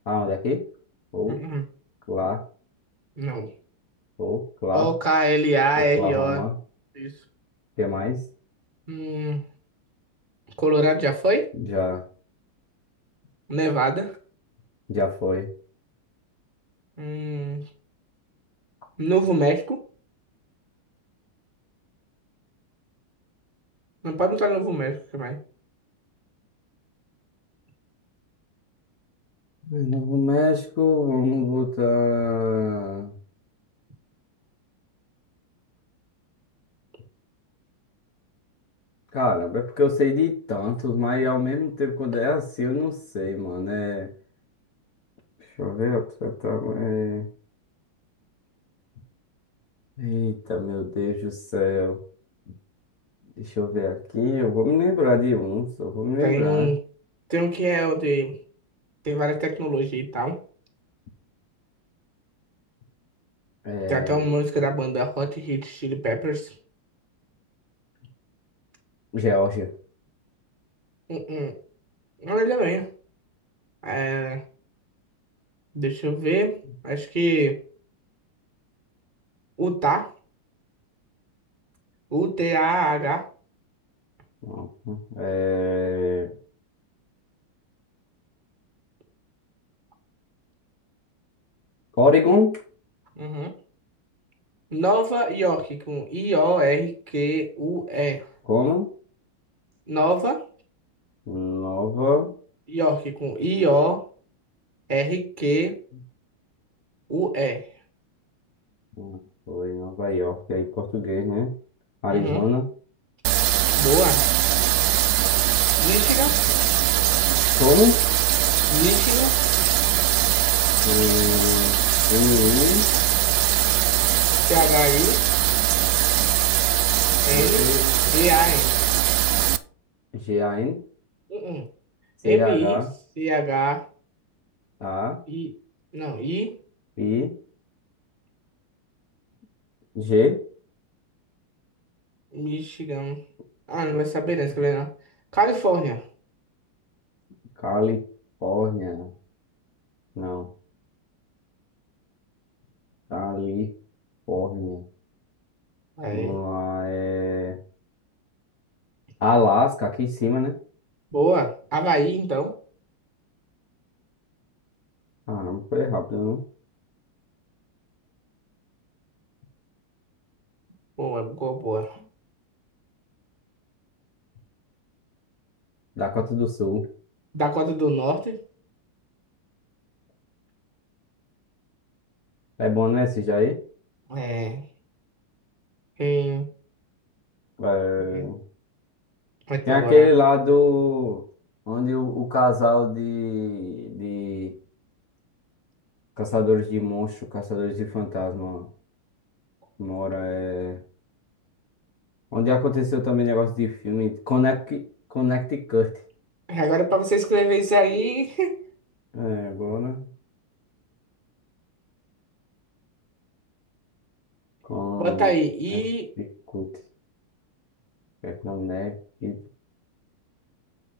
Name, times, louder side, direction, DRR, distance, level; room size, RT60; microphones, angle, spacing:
voice 1, 0.1-0.6 1.1-1.4 2.1-2.4 4.2-4.9 5.8-6.6 7.8-8.2 11.6-12.0 14.9-15.5 29.7-33.1 39.1-44.1 45.6-47.3 50.0-52.0 53.4-56.7 63.6-64.3 69.1-69.7 84.5-86.3 92.0-92.6 98.5-98.9 101.3-102.3 109.0-109.2 109.5-111.5 112.0-112.7 117.6-118.0 120.8-121.7 122.1-122.8 127.3-127.8 130.1-130.8 132.2-132.9 134.8-135.2 137.0-137.3 139.9-140.4 147.6-148.0 148.4-149.1 150.2-150.5 153.1-153.7 154.3-154.8 156.1-157.6 159.2-160.5 165.3-166.4 176.0-176.9 182.6-183.6 187.6-188.4 189.7-191.2 191.7-194.5 196.2-198.7 199.8-200.8 202.3-204.8 205.1-205.9 209.1-210.1 214.7-215.3 215.7-215.8 216.2-216.3 216.5-216.7 218.2-218.9 219.2-219.5, left 4 dB, 50° left, 2 dB, 1.3 m, -23 dB
voice 2, 1.2-1.6 3.2-3.5 4.7-6.4 6.9-7.1 8.9-9.4 10.6-11.5 13.5-14.1 17.0-17.6 19.0-19.8 24.0-25.4 56.2-56.8 57.3-58.3 59.0-60.4 63.9-66.5 71.1-71.5 72.2-72.9 73.8-74.4 75.7-77.6 79.6-80.1 82.1-83.2 93.2-93.5 94.7-98.2 99.9-100.4 102.7-104.0 104.9-105.7 107.1-107.6 112.1-112.4 113.7-114.2 115.8-116.4 118.7-119.4 124.5-125.2 127.3-127.7 128.0-128.8 131.3-131.6 132.2-132.8 133.2-133.8 135.3-135.5 135.9-136.6 142.3-143.2 143.7-144.9 145.3-146.0 156.0-156.4 161.1-162.5 171.0-172.0 177.3-178.4 184.1-184.6 186.0-186.4 188.1-188.3 189.5-190.1 206.5-208.6 214.9-216.1, right 2 dB, 25° right, 6 dB, 1.5 m, -23 dB
sound 1, 113.2-129.6, right 15 dB, 75° right, 1.0 m, -20 dB
8.2 x 4.8 x 5.5 m, 0.41 s
omnidirectional pair, 2.4 m